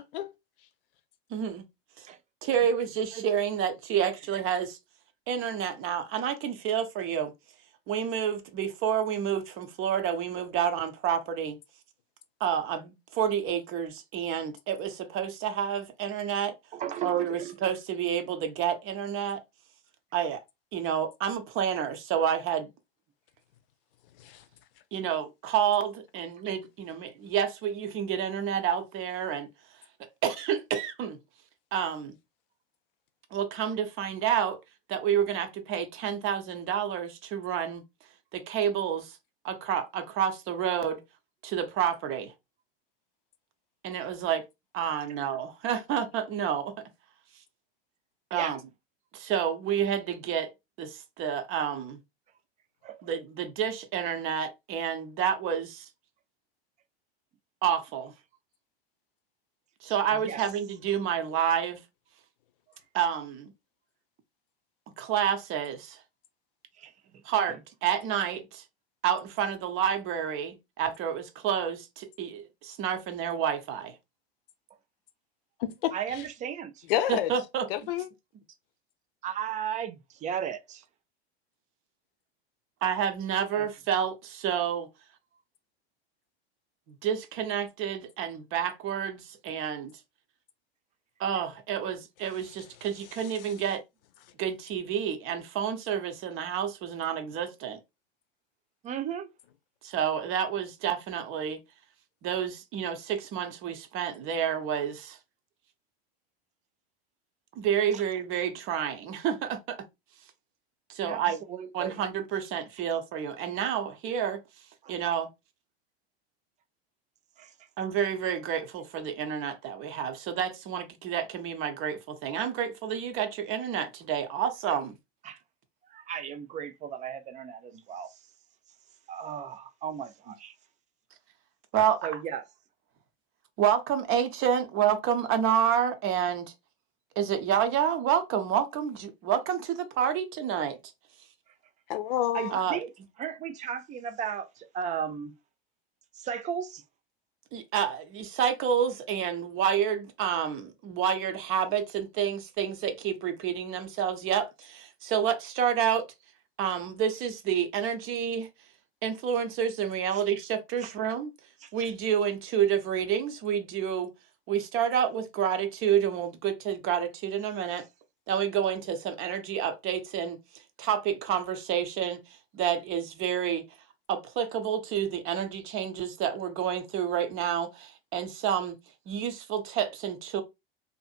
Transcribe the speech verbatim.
Mm-hmm. Terry was just sharing that she actually has internet now, and I can feel for you. We moved, before we moved from Florida, we moved out on property, uh, forty acres, and it was supposed to have internet, or we were supposed to be able to get internet. I, you know, I'm a planner, so I had, you know, called and made, you know, made, yes, we, you can get internet out there, and um, we'll come to find out that we were going to have to pay ten thousand dollars to run the cables across across the road to the property. And it was like, ah, no, no. Yeah. Um, so we had to get this, the, um, the, the dish internet, and that was awful. So I was having to Yes. do my live, um, classes parked at night out in front of the library after it was closed, to, e- snarfing their Wi-Fi. I understand. Good. Good for you. I get it. I have never felt so disconnected and backwards, and oh, it was it was just because you couldn't even get good T V, and phone service in the house was non-existent. Mm-hmm. So that was definitely those, you know, six months we spent there was very, very, very trying. So I Absolutely. one hundred percent feel for you. And now here, you know, I'm very, very grateful for the internet that we have. So that's one that can be my grateful thing. I'm grateful that you got your internet today. Awesome. I am grateful that I have internet as well. Oh, oh my gosh. Well, So yes. welcome Ancient, welcome Anar, and is it Yaya? Welcome, welcome, Ju- welcome to the party tonight. Hello. I Uh, think, aren't we talking about um, cycles? y- uh, these cycles and wired, um, wired habits and things, things that keep repeating themselves. Yep. So let's start out. Um, this is the energy influencers and reality shifters room. We do intuitive readings. We do. We start out with gratitude, and we'll get to gratitude in a minute. Then we go into some energy updates and topic conversation that is very applicable to the energy changes that we're going through right now, and some useful tips and tools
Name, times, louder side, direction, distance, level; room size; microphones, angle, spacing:
voice 1, 1.3-1.6 2.4-4.8 5.3-7.3 7.9-11.6 12.4-16.5 17.0-19.4 20.1-20.4 20.7-22.7 24.9-29.5 30.0-31.2 31.7-32.1 33.3-34.6 34.9-37.8 38.3-39.1 39.4-41.0 41.4-42.3 43.8-44.4 44.7-46.8 48.3-48.6 49.1-50.5 50.8-52.0 53.0-55.9 57.6-58.1 59.8-61.8 62.9-63.5 65.0-66.0 67.2-68.6 69.0-73.9 77.1-77.7 82.8-84.9 87.0-89.9 91.2-93.8 94.4-97.8 99.8-101.6 102.2-105.2 107.6-109.8 110.9-111.4 111.7-114.4 114.9-115.3 117.8-125.0 131.7-132.2 133.6-136.5 137.2-140.8 142.5-142.8 147.5-156.1 156.6-158.5 159.0-161.3 161.7-164.1 164.5-167.8 168.3-170.4 170.8-172.2 172.5-173.6 174.1-178.7 179.1-180.4, right 9 dB, 40° right, 0.7 m, -29 dB
voice 2, 16.7-17.5 48.3-48.5 52.8-53.0 60.2-60.4 66.8-66.9 67.5-67.6 75.9-76.9 79.2-80.8 83.5-83.7 98.8-99.3 107.9-108.0 111.0-111.2 111.5-112.0 114.8-114.9 117.4-117.5 125.2-125.4 125.9-128.1 129.1-130.5 132.0-132.4 142.3-142.9 143.2-145.3 146.2-146.8 160.1-160.2 160.8-160.9 161.6-161.7, right 8 dB, 25° right, 0.4 m, -35 dB
voice 3, 75.6-76.3 76.9-77.3 77.7-78.1 93.2-93.5 141.9-142.6, left 12 dB, 60° left, 0.6 m, -30 dB
2.7 x 2.5 x 2.4 m
hypercardioid pair, 85°, 32 cm